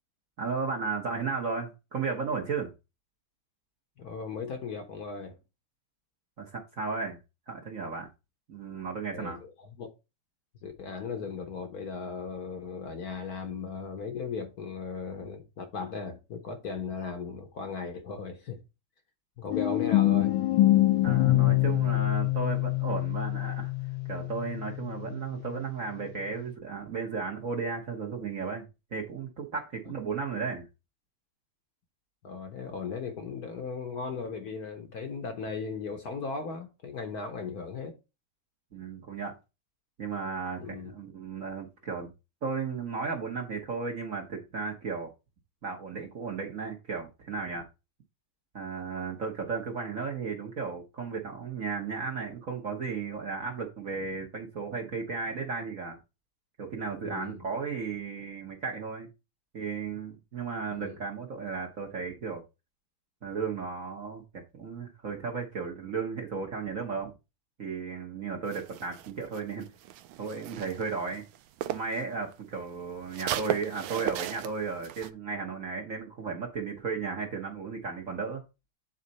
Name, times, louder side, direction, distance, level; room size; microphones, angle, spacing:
voice 1, 0.4-2.7 6.4-7.2 7.5-8.1 8.5-9.4 21.0-23.7 24.1-28.7 28.9-30.7 38.7-39.4 40.0-42.1 42.4-45.1 45.6-47.6 48.5-56.0 56.6-59.1 59.5-62.4 63.2-64.2 64.5-67.1 67.6-69.7 70.2-71.2 71.7-78.4, right 5 dB, 45° right, 1.3 m, -34 dB
voice 2, 4.0-5.4 9.1-9.9 10.6-18.6 19.4-20.4 32.2-38.0 40.6-40.9 57.0-57.4 60.7-61.0, left 5 dB, 55° left, 1.3 m, -37 dB
sound 1, 19.5-25.4, left 16 dB, 80° left, 1.6 m, -25 dB
sound 2, 68.5-72.0 72.3-75.1, right 12 dB, 75° right, 1.2 m, -37 dB
8.6 x 4.1 x 4.1 m
omnidirectional pair, 2.4 m